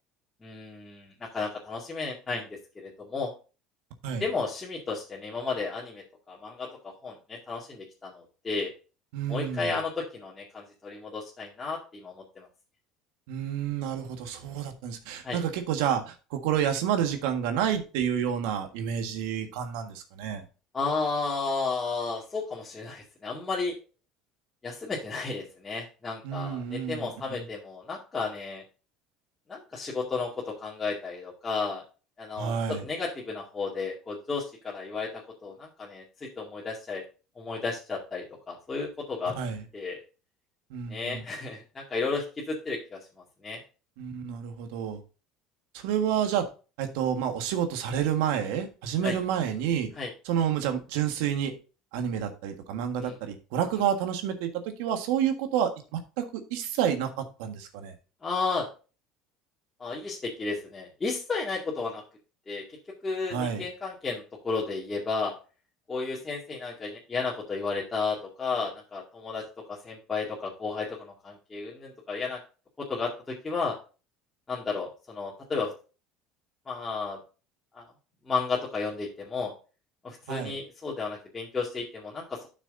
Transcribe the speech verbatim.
うーん、なかなか楽しめないんですけれども、はい。でも趣味としてね、今までアニメとか漫画とか本ね、楽しんできたので、うーもう一回あん。の時のね、感じ取り戻したいなって今思ってますね。うーん、なるほど、そうだったんです。はい。なんか結構じゃあ、心休まる時間がないっていうようなイメージ感なんですかね？ああ、そうかもしれないですね。あんまり休めてないですね。なんうんうか、寝ても覚めんうん。ても、なんかね、なんか仕事のこと考えたりとか、あの、ちょっとはい。ネガティブな方で、こう上司から言われたことをなんかね、ついと思い出しちゃい思い出しちゃったりとか、そういうことがあっはい。て、うんうね、ん。なんか色々引きずってる気がしますね。うん、なるほど。それはじゃあ、えっと、まあ、お仕事される前始めるはい。前に、はい。その、じゃ、純粋にアニメだったりとか漫画うん。だったり、娯楽が楽しめていた時は、そういうことは、い全く一切なかったんですかね？ああ、あ、いい指摘ですね。一切ないことはなくって、結局人はい。間関係のところで言えば、こういう先生になんかい嫌なこと言われたとか、なんか友達とか先輩とか後輩とかの関係云々とか嫌なことがあった時は、なんだろう、その、例えば、まあ、あ、漫画とか読んでいても、ま、普通はい。にそうではなくて勉強していても、なんかそ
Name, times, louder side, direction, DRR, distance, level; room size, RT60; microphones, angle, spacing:
voice 1, 0.4-2.5 2.8-3.3 4.2-8.7 9.3-12.5 15.2-15.4 20.7-23.7 24.6-28.6 29.5-31.8 32.2-36.0 36.4-37.0 37.4-39.4 39.7-40.0 40.9-43.0 43.4-43.6 49.0-49.2 50.0-50.1 53.0-53.1 58.2-58.7 59.8-62.0 62.5-62.6 63.0-65.3 65.9-72.4 72.8-73.1 73.4-73.8 74.5-75.7 76.7-77.2 77.7-77.8 78.3-79.5 80.0-82.5, left 4 dB, 20° left, -6 dB, 2.2 m, -33 dB
voice 2, 9.1-9.7 13.3-20.4 26.2-27.5 32.4-32.8 39.4-39.6 40.7-41.2 44.0-45.0 45.7-46.4 46.8-49.9 50.2-51.5 51.9-54.5 54.8-57.9 63.3-63.6 80.3-80.6, right 9 dB, 85° right, 6 dB, 1.6 m, -29 dB
12.0 x 6.2 x 2.6 m, 0.33 s
supercardioid pair, 120°, 0 cm